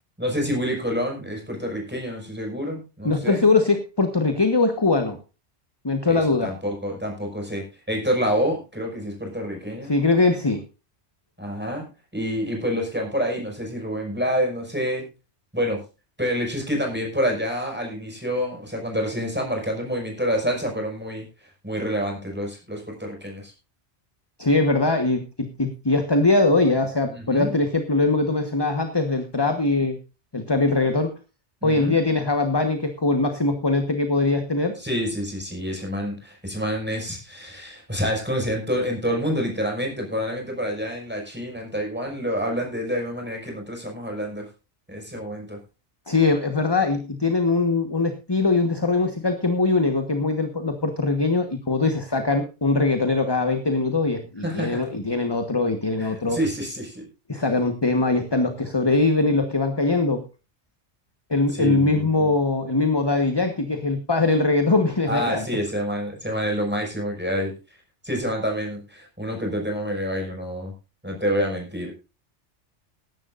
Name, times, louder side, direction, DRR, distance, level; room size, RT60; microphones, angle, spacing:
voice 1, 0.2-3.4 6.1-10.0 11.4-15.1 15.5-15.8 16.2-21.3 21.6-23.5 27.2-27.5 31.6-32.0 34.8-44.5 44.9-45.6 54.4-54.8 56.0-57.0 57.3-57.4 61.5-62.3 65.1-67.5 68.0-70.7 71.0-71.9, equal, 10° right, 1 dB, 5.7 m, -27 dB
voice 2, 3.0-5.2 5.8-6.5 9.9-10.6 24.4-30.0 30.3-31.2 31.6-34.8 46.1-56.4 57.3-60.2 61.3-65.5, left 3 dB, 20° left, 6 dB, 1.3 m, -22 dB
20.5 x 11.0 x 2.5 m, 0.30 s
omnidirectional pair, 1.2 m